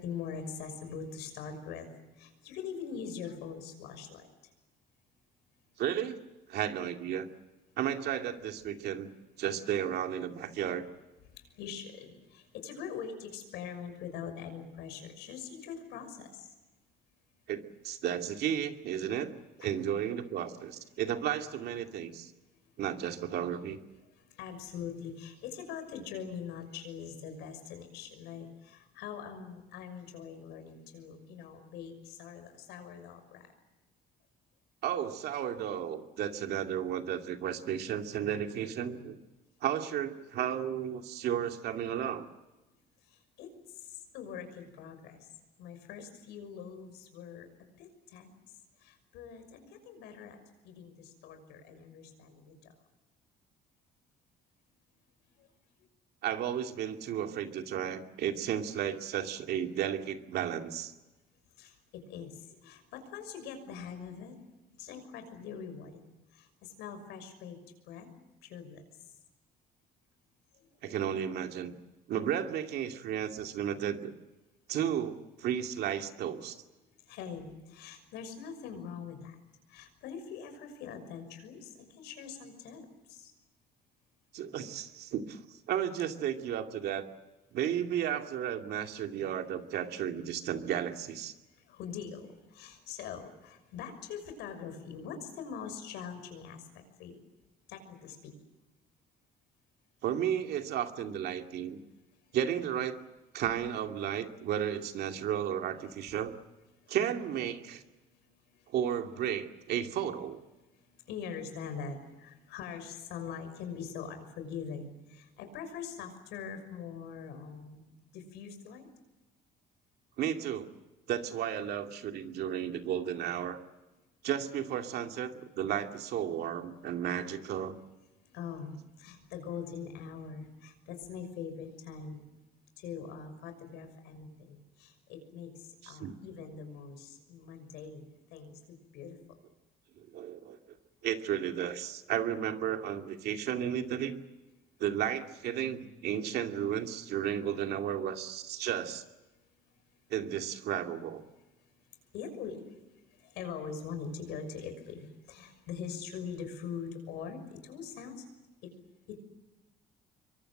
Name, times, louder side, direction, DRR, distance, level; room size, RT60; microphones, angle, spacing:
voice 1, 0.0-1.9 2.2-4.2 11.6-16.5 19.6-19.7 24.3-33.5 43.4-43.5 44.1-45.2 45.6-47.5 47.8-48.3 48.8-50.4 50.6-52.5 61.6-61.7 62.1-62.3 62.6-64.4 64.8-66.0 66.6-67.6 67.9-68.1 68.5-68.8 76.4-76.5 77.1-79.4 79.7-81.7 82.0-82.8 83.1-83.3 84.8-84.9 91.7-92.3 92.5-96.6 97.0-97.2 97.7-98.3 111.1-117.8 118.1-118.9 128.3-132.2 132.8-135.5 135.9-139.2 152.1-152.6 153.3-158.2 159.1-159.2, left 7 dB, 90° left, 8 dB, 6.1 m, -43 dB
voice 2, 5.8-6.2 6.5-7.3 7.8-9.1 9.4-10.9 17.5-19.3 19.6-22.3 22.8-23.8 34.8-39.2 39.6-42.3 56.2-60.9 70.8-71.7 72.1-74.1 74.7-76.6 84.3-85.4 85.7-87.1 87.5-91.3 100.0-101.8 102.3-103.0 103.3-106.3 106.9-107.8 108.7-110.4 120.2-120.7 121.1-123.6 124.2-127.8 135.8-136.1 140.0-140.8 141.0-144.2 144.8-149.0 150.1-151.2, right 9 dB, 70° right, 5 dB, 2.4 m, -33 dB
26.5 x 23.5 x 7.8 m, 1.1 s
cardioid pair, 110°, 17 cm